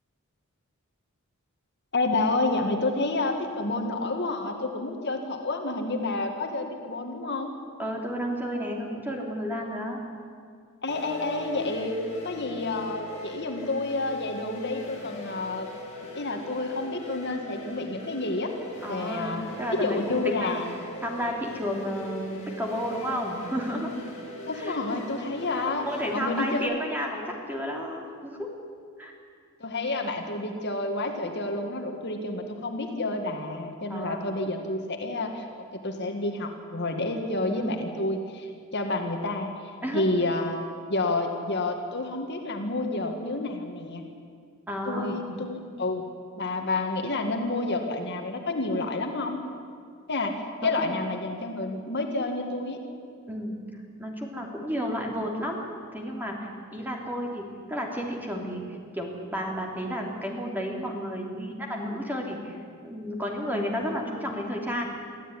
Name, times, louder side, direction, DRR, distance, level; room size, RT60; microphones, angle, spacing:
voice 1, 1.9-7.5 10.8-15.7 16.1-18.5 18.9-19.4 19.7-20.7 24.5-26.7 29.6-35.4 35.7-40.6 40.9-44.0 44.9-46.1 46.4-49.4 50.1-52.8, left 2 dB, 50° left, 4 dB, 2.1 m, -29 dB
voice 2, 7.8-10.0 18.8-20.6 21.0-23.9 24.5-24.8 25.2-28.5 29.0-29.1 33.9-34.2 37.4-37.7 39.8-40.1 44.7-45.2 50.6-51.0 53.3-53.5 54.0-55.6 55.9-58.6 58.9-62.6 62.8-64.8, equal, 10° right, 0 dB, 3.2 m, -32 dB
sound 1, 10.9-26.6, left 2 dB, 30° left, 7.7 m, -41 dB
24.5 x 15.0 x 10.0 m, 2.2 s
head